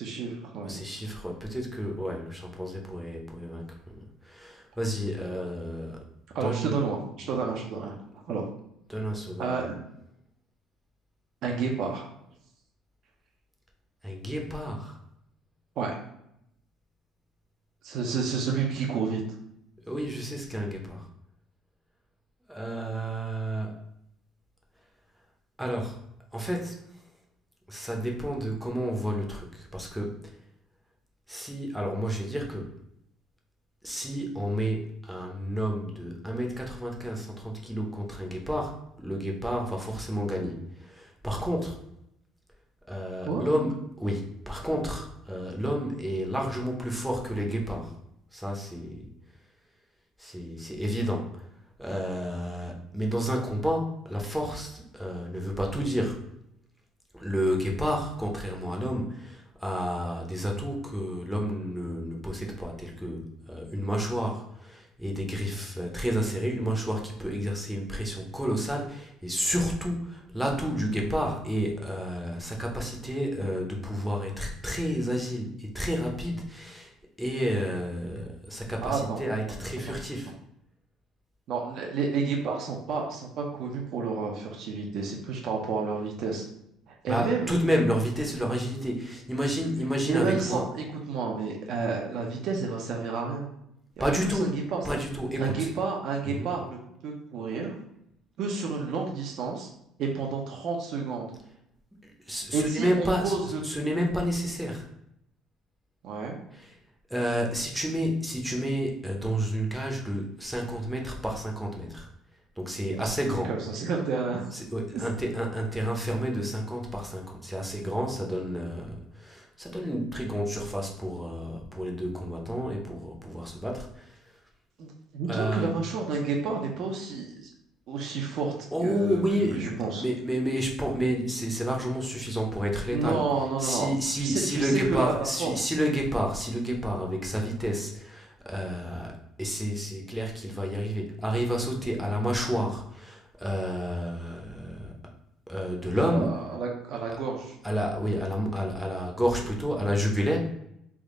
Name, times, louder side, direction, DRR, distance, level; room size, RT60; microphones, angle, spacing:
voice 1, 0.0-0.8 6.3-7.9 8.3-8.4 9.4-9.8 11.4-12.1 15.8-15.9 17.8-19.2 43.2-43.4 78.8-79.2 79.9-80.0 81.5-86.4 86.9-87.5 90.0-93.4 94.0-94.8 95.4-96.8 97.0-97.8 98.4-99.7 100.0-101.3 102.5-103.6 106.0-106.4 113.0-114.5 124.8-127.5 127.9-128.5 128.8-130.0 132.9-133.9 134.2-135.7 146.0-147.5, right 4 dB, 60° right, 0 dB, 0.6 m, -30 dB
voice 2, 0.7-3.6 3.9-4.0 4.2-6.0 6.4-6.7 8.9-9.7 14.0-15.0 19.9-21.0 22.5-23.8 25.6-26.0 26.3-26.8 27.7-30.1 31.3-32.7 33.8-41.8 42.9-47.9 48.3-49.0 50.2-51.3 51.8-56.2 57.1-76.9 77.2-80.3 87.1-90.6 94.0-94.5 94.8-95.7 96.2-96.5 102.0-103.3 103.6-104.9 106.5-106.7 107.1-112.1 112.6-113.5 114.5-124.2 125.3-125.7 128.7-133.2 133.6-139.1 139.4-144.9 145.5-146.3 147.6-150.4, equal, 5° right, 0 dB, 0.6 m, -30 dB
3.5 x 2.1 x 3.6 m, 0.77 s
cardioid pair, 135°, 0 cm